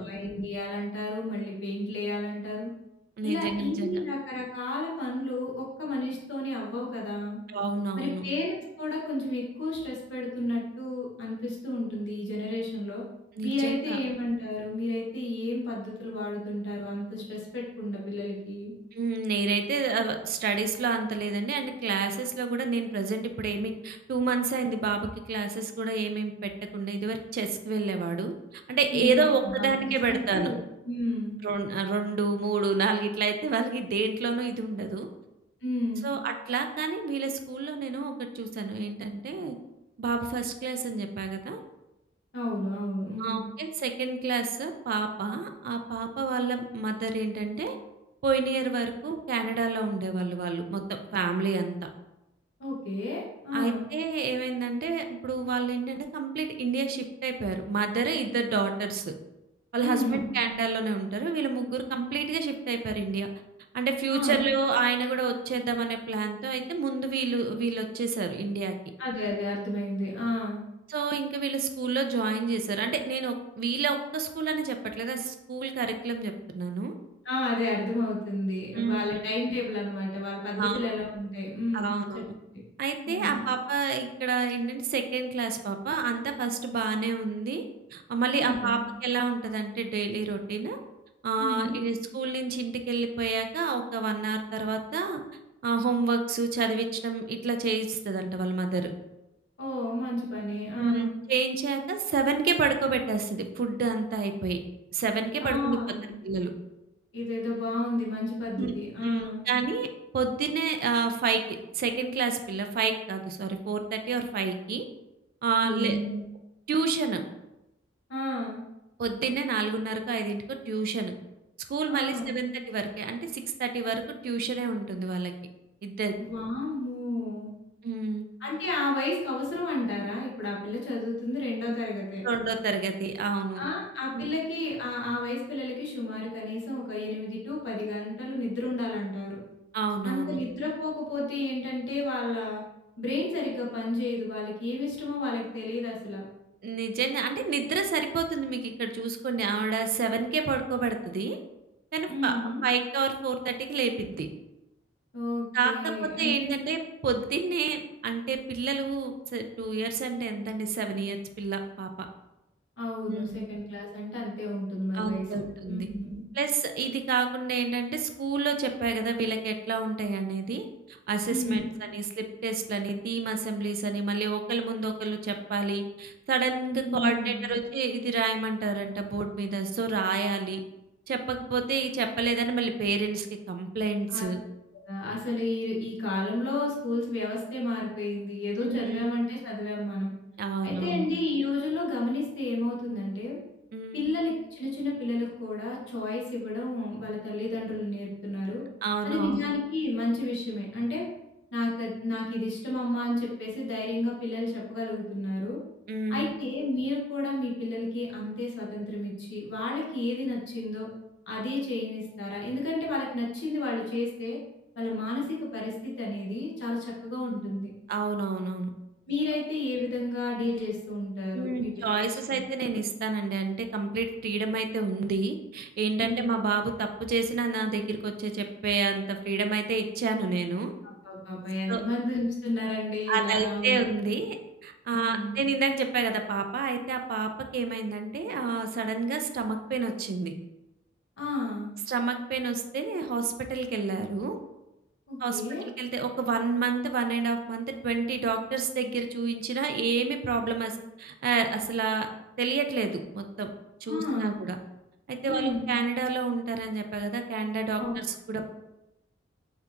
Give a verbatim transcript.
Wiring గీయాలంటారు, మళ్ళీ పెయింట్‌లేయాలంటారు. ఇలా నిజంగా. ఇన్ని నిజంగా. రకరకాల పనులు ఒక్క మనిషితోని అవ్వవు కదా! మరి అవునవును. పేరెంట్స్ కూడా కొంచెం ఎక్కువ స్ట్రెస్ పెడుతున్నట్టు అనిపిస్తూ ఉంటుంది ఈ జనరేషన్‌లో. మీరైతే నిజంగా. ఏమంటారు? మీరైతే ఏం పద్ధతులు వాడుతుంటారు అంత స్ట్రెస్ పెట్టకుండా పిల్లలకి? హ్మ్. నేనైతే ఆహ్, స్టడీస్‌లో అంత లేదండి. అండ్ క్లాసెస్‌లో గూడా నేను ప్రెజెంట్ ఇప్పుడేమి రెండు మంత్స్ అయింది బాబుకి క్లాసెస్ కూడా ఏమేమి పెట్టకుండా. ఇదివరకు చెస్‌కి వెళ్ళేవాడు. అంటే ఏదో నిజంగా. ఒక్కదానికే చెస్ అయితే పెడతాను. హ్మ్. రొన్ ఆహ్, రెండు, మూడు, నాలుగు ఇట్లా అయితే వాళ్ళకి దేంట్లోనూ ఇది ఉండదు. హ్మ్. సో, అట్లా కానీ వీళ్ళ స్కూల్‌లో నేను ఒకటి చూసాను. ఏంటంటే బాబు ఫస్ట్ క్లాస్ అని జెప్పా గదా! అవును. అవును. ఆ! హ్మ్. ఓకే. సెకండ్ క్లాస్ పాప. ఆ పాప వాళ్ళ మదర్ ఏంటంటే, పోయిన ఇయర్ వరకు కెనడాలో ఉండేవాళ్ళు వాళ్ళు. మొత్తం ఫ్యామిలీ అంతా. ఓకే. ఆ! అయితే ఏమైందంటే, ఇప్పుడు వాళ్ళేంటంటే కంప్లీట్ ఇండియా షిఫ్ట్ అయిపోయారు. మదర్, ఇద్దరు డాటర్స్. వాళ్ళ హ్మ్. హస్బెండ్ కెనడాలోనే ఉంటారు. వీళ్ళు ముగ్గురు కంప్లీట్‌గా షిఫ్ట్ అయిపోయారు ఇండియా. అంటే ఆ! ఫ్యూచర్‌లో ఆయన గూడా వచ్చేద్దాం అనే ప్లాన్‌తో అయితే ముందు వీళ్ళు వీళ్ళొచ్చేసారు ఇండియాకి. అదే. అదే. అర్థమైంది. ఆ! సో, ఇంక వీళ్ళు స్కూల్‌లో జాయిన్ జేశారు. అంటే నేను ఒక్ వీళ్ళ ఒక్క స్కూల్ అని చెప్పట్లేదు. ఆ స్కూల్ కరిక్యులమ్ చెప్తున్నాను. ఆ! అదే అర్థమవుతుంది. వాళ్ళ హ్మ్. టైమ్ టేబుల్ అన్నమాట. వాళ్ళ అవును. పద్ధతులెలా ఉంటాయి. హ్మ్. అవునవును. చెప్పండి. అయితే ఆ హ్మ్. పాప ఇక్కడ ఏంటంటే సెకండ్ క్లాస్ పాప. అంతా ఫస్ట్ బానే ఉంది. ఆహ్, మళ్ళీ ఆ హ్మ్. పాపకెలా ఉంటదంటే డైలీ రొటీన్ ఆహ్, హ్మ్. ఈ స్కూల్ నుంచి ఇంటికెళ్ళిపోయాక ఒక 1 అవర్ తర్వాత ఆహ్, హోమ్ వర్క్స్ చదివిచ్చడం ఇట్లా చేయిస్తదంట వాళ్ళ మదర్. ఓహ్! మంచి పని. ఆ! హ్మ్. చేయించాక 7కే పడుకోబెట్టేస్తది. ఫుడ్ అంతా అయిపోయి. 7కే ఆ! పడుకుండిపోతారు పిల్లలు. ఇదేదో బావుంది. మంచి హ్మ్. పద్ధతి. ఆ! హ్మ్. కానీ పొద్దున్నే ఆహ్, 5కి సెకండ్ క్లాస్ పిల్ల 5కి కాదు సారీ నాలుగున్నర ఆర్ 5కి ఆహ్, లే అయ్యో! ట్యూషన్. ఆ! పొద్దున్నే 4:30కో, 5కో ట్యూషన్. స్కూల్ మళ్ళీ ఆ! ఏడున్నర వరకే. అంటే ఆరున్నర వరకు ట్యూషనే ఉంటుంది వాళ్ళకి ఇద్దరికి. వామ్మో! హ్మ్. అంటే ఆ వయసుకి అవసరం అంటారా? ఇప్పుడు ఆ పిల్ల చదువుతుంది రెండో తరగతే. రెండో తరగతి. అవును. ఆ! ఆ హ్మ్. పిల్లకి ఆహ్, ఆ వయసు పిల్లలకి సుమారు కనీసం ఒక ఎనిమిది పది గంటలు నిద్రుండాలంటారు. అంత అవునవును. నిద్రపోకపోతే ఏంటంటే, వాళ్ళ బ్రెయిన్ సరిగ్గా పనిచేయదు. వాళ్ళకి ఏమిష్టమో వాళ్ళకి తెలీదసల. నిజంగా. అంటే నిద్ర సరిపోతుంది మీకిక్కడ చూసుకోండి. ఆవిడ 7కే పడుకోబెడతది. కానీ ఫ హుహు. 5కి ఆర్ 4:30కి లేపిద్ది. ఓకే. కాకపోతే అంటే ఏంటంటే పొద్దున్నే అంటే పిల్లలు స రెండు ఇయర్స్ అంటే ఎంతండి? ఏడు ఇయర్స్ పిల్ల పాప. అవును. హ్మ్. సెకండ్ క్లాస్ అంటే అంతే ఉంటుంది మరి అంతే వయసు. ఉంటుంది. హ్మ్. ప్లస్ ఇది కాకుండా ఏంటంటే స్కూల్లో చెప్పా గదా! వీళ్ళకెట్లా ఉంటాయనేది. హ్మ్. అసెస్మెంట్స్ అని, స్లిప్ టెస్ట్‌లని, థీమ్ అసెంబ్లీస్ అని, మళ్ళీ ఒకళ్ళ ముందు ఒకళ్ళు చెప్పాలి. సడెన్‌గా హ్మ్. కోఆర్డినేటర్ వచ్చి ఇది రాయమంటారంట బోర్డ్ మీద. సో, రాయాలి. చెప్పకపోతే చెప్పలేదని మళ్ళీ పేరెంట్స్‌కి కంప్లెయింట్స్. అదే కదా! అసలు ఈ ఈ కాలంలో స్కూల్స్ వ్యవస్థే మారిపోయింది. ఏదో హ్మ్. చదివామంటే చదివాం మనం. అయితే అవునవును. అండి ఈ రోజుల్లో గమనిస్తే ఏమవుతుందంటే, హ్మ్. పిల్లలకి చిన్న చిన్న పిల్లలకి కూడా చాయిస్ ఇవ్వడం వాళ్ళ తల్లిదండ్రులు నేర్పుతున్నారు. అది అవునవును. నిజానికి మంచి విషయమే. అంటే నాకద్ నాకిది ఇష్టమమ్మా అని చెప్పేసి ధైర్యంగా పిల్లలు చెప్పగలుగుతున్నారు. హ్మ్. అయితే మీరు కూడా మీ పిల్లలకి అంతే స్వతంత్రం ఇచ్చి, వాళ్ళకి ఏది నచ్చిందో అదే చేయనిస్తారా? ఎందుకంటే వాళ్ళకి నచ్చింది వాళ్ళు చేస్తే, వాళ్ళ మానసిక పరిస్థితి అనేది చాలా చక్కగా ఉంటుంది. అవునవునవును. మీరైతే ఏ విధంగా డీల్ చేస్తూ ఉంటారు హ్మ్. మీ పిల్లల చాయిసెస్ విషయంలో? అయితే నేనిస్తానండి. అంటే కంప్లీట్ ఫ్రీడమ్ అయితే ఉంది. ఏంటంటే హ్మ్. మా బాబు తప్పు చేసినా నా దగ్గరికొచ్చి చెప్పే అంత ఫ్రీడమ్ అయితే ఇచ్చాను నేను. అబ్బబ్బబ్బా! సో, ఎంతమంది ఉంచుతున్నారండి ఇలా? అదైతే ఉంది. ఆహ్, హ్మ్. నేనిందాక చెప్పా గదా! పాప. అయితే ఆ పాపకేమైందంటే ఆహ్, సడెన్‌గా స్టమక్ పెయినొచ్చింది. ఆ! స్టమక్ పెయినొస్తే హాస్పిటల్‌కెళ్లారు. ఓకే. హాస్పిటల్‌కెళ్తే ఒక 1 మంత్, ఒకటిన్నర ½ మంత్ ఇరవై డాక్టర్స్ దగ్గర చూయించినా ఏమి ప్రాబ్లమ్ అస్ ఆహ్, అసలా తెలియట్లేదు మొత్తం చూసినా ఆ! గూడా. అయితే వాళ్ళు హ్మ్. కెనడాలో ఉంటారని జెప్పా గదా! కెనడా అవును. డాక్టర్స్ కూడా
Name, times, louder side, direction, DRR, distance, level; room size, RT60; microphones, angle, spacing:
voice 1, 0.0-2.7 3.2-7.4 7.9-13.0 13.4-18.7 28.9-29.2 29.4-29.7 30.1-30.6 30.8-31.4 35.6-36.1 42.3-43.4 52.6-53.8 59.8-60.3 64.1-64.5 69.0-70.6 77.2-82.2 83.1-83.4 88.3-88.8 91.4-91.8 99.6-101.2 105.4-106.2 107.1-109.4 115.6-116.2 118.1-118.6 121.9-122.4 126.2-127.5 128.4-132.2 133.6-139.4 140.0-142.6 143.0-146.2 152.1-152.6 155.1-156.5 162.8-165.3 165.7-166.2 171.3-171.8 176.7-177.5 184.1-184.3 184.9-190.1 190.6-193.4 193.9-198.6 199.0-201.0 201.5-205.6 206.1-210.9 211.3-214.4 214.8-217.7 219.1-222.0 226.0-226.2 230.8-233.8 234.9-235.4 241.2-241.7 245.1-245.6 253.9-254.4 255.2-255.7 257.8-257.9 258.3-258.4, left 2 dB, 80° left, -4 dB, 0.9 m, -32 dB
voice 2, 3.2-4.0 7.5-8.3 13.4-14.0 18.9-30.5 31.4-35.1 36.0-39.6 40.0-41.6 43.2-47.7 48.2-51.8 53.5-59.1 59.7-63.3 63.7-68.7 70.9-76.9 78.7-79.2 80.6-80.9 81.7-82.2 82.8-87.6 87.9-90.8 91.2-95.2 95.6-98.9 100.8-104.6 104.9-105.8 106.2-106.5 108.6-108.7 109.0-109.9 110.1-111.4 111.7-114.8 115.4-116.0 116.7-117.2 119.0-121.2 121.7-125.3 125.8-126.1 127.8-128.3 132.2-133.6 134.1-134.3 139.7-140.4 146.6-151.4 151.9-154.3 155.5-161.9 163.1-163.4 164.9-165.9 166.4-180.6 181.1-184.4 188.6-189.0 190.4-191.1 193.7-194.1 198.8-199.4 205.9-206.3 217.9-218.7 221.3-230.7 231.7-231.8 233.1-234.4 234.6-240.3 241.9-244.4 245.2-250.7 251.0-252.1 252.4-253.5 253.8-254.6 255.1-258.5, right 4 dB, 55° right, 7 dB, 0.3 m, -29 dB
3.4 x 2.8 x 2.4 m, 0.90 s
head